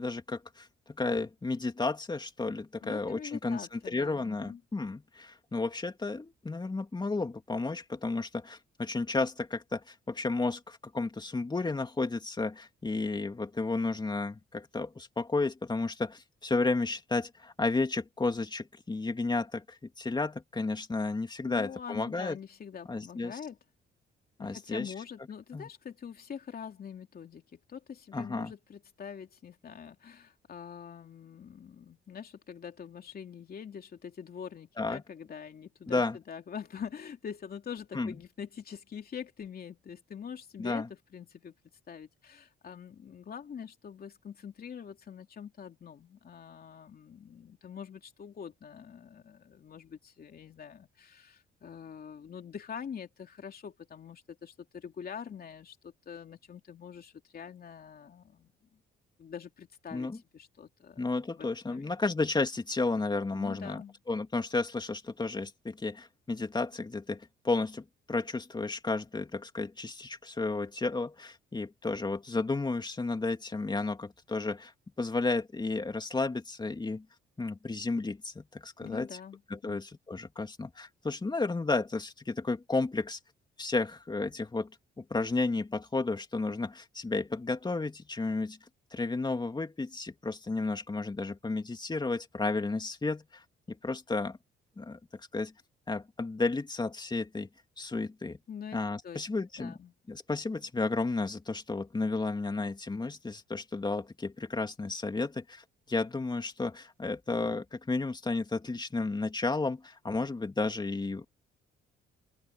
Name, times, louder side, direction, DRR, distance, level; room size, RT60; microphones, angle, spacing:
voice 1, 0.0-22.4 22.9-23.4 24.4-24.9 25.5-25.7 28.1-28.5 34.8-35.0 35.9-36.2 37.9-38.1 40.6-40.9 59.9-60.2 60.9-74.7 75.0-77.1 77.4-79.1 79.5-83.2 83.6-84.7 85.0-88.6 88.9-94.4 94.8-95.5 95.9-97.5 97.8-98.4 98.7-99.7 100.1-111.2, left 3 dB, 20° left, 2.9 m, -32 dB
voice 2, 2.8-4.6 21.4-23.6 24.4-40.8 41.1-41.5 41.9-58.5 59.2-61.9 63.3-63.9 78.8-79.8 98.5-99.2 99.6-99.9, left 7 dB, 50° left, 3.0 m, -44 dB
open air
cardioid pair, 90°, 20 cm